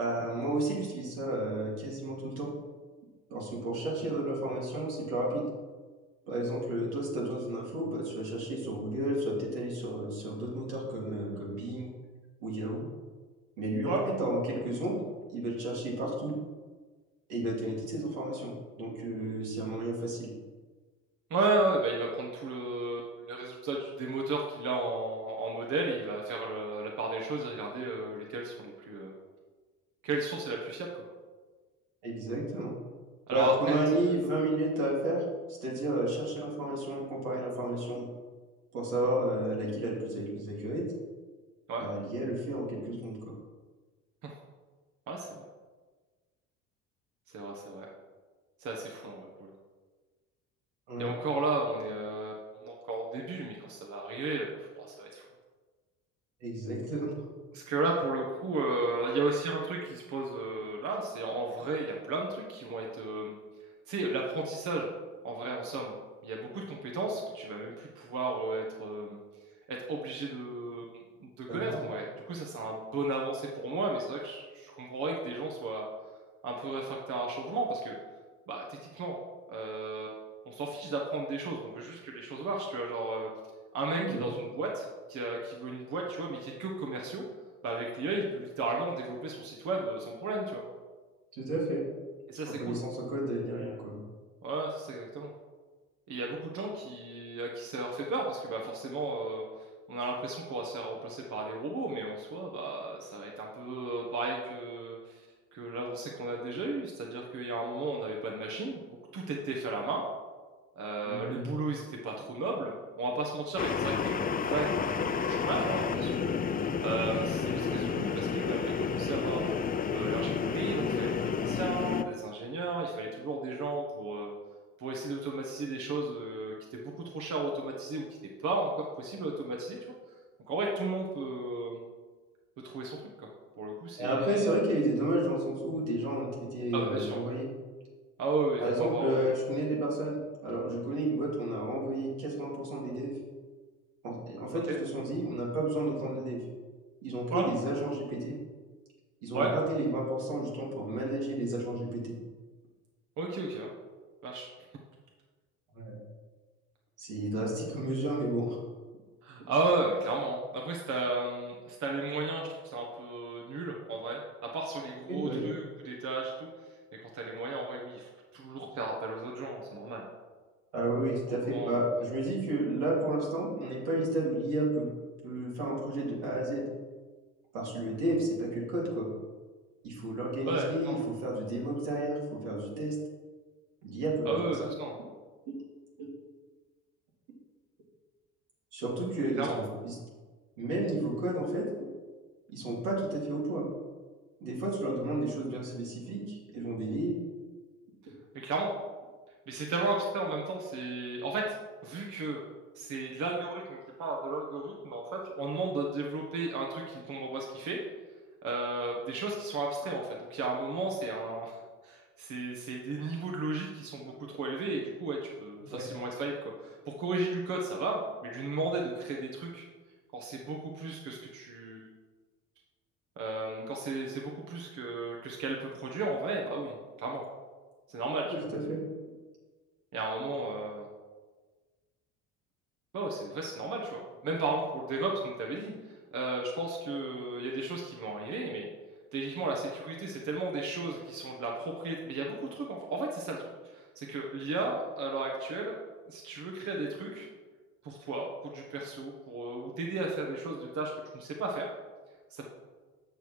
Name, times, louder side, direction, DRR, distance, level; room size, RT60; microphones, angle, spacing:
voice 1, 0.0-2.5 3.3-5.5 6.3-11.9 12.4-12.9 13.6-15.0 15.3-16.3 17.3-20.3 32.0-32.8 33.3-35.2 35.5-38.1 38.7-40.8 41.8-43.3 50.9-51.1 56.4-57.2 71.5-71.8 84.0-84.3 91.3-91.8 92.5-94.0 111.0-111.5 134.0-137.5 138.6-143.2 144.0-146.4 147.0-148.3 149.2-152.2 155.7-155.9 157.0-158.6 165.1-165.5 170.7-174.9 175.2-176.7 177.5-179.1 179.8-183.0 183.8-184.7 185.5-185.6 186.0-186.1 188.7-190.0 190.6-191.7 192.5-193.7 194.4-197.2 215.6-215.9 228.2-228.8, right 1 dB, 85° right, -3 dB, 2.4 m, -32 dB
voice 2, 21.3-29.1 30.0-30.9 33.3-34.2 41.7-41.9 44.2-44.3 45.1-45.4 47.3-47.9 48.6-49.5 51.0-55.2 57.5-63.3 63.9-64.9 65.2-65.9 66.2-69.2 69.7-70.9 71.2-75.9 76.4-77.9 78.5-79.2 79.5-80.1 80.4-83.3 83.7-87.3 87.6-90.6 92.3-92.8 94.4-95.3 96.1-105.2 105.5-108.8 109.1-110.0 110.8-116.2 116.8-119.5 119.9-124.3 124.8-128.1 128.4-129.9 130.5-131.8 132.6-133.3 133.6-134.5 136.7-137.2 138.2-139.3 144.7-144.8 147.3-147.5 149.3-149.5 153.2-153.7 154.2-154.5 159.2-166.5 166.9-170.1 171.5-171.8 180.5-181.0 184.2-184.9 189.4-189.6 198.3-198.7 199.5-201.6 201.8-202.4 202.7-207.8 208.4-211.6 211.8-219.6 220.1-221.9 223.2-227.2 227.9-228.4 229.9-230.9 232.9-238.7 239.1-245.7 246.1-247.3 247.8-251.7 252.3-252.5, right 2 dB, 60° right, 0 dB, 1.3 m, -34 dB
sound 1, 113.6-122.0, left 6 dB, 25° left, 0.5 m, -31 dB
6.8 x 6.7 x 4.7 m, 1.3 s
hypercardioid pair, 70°, 34 cm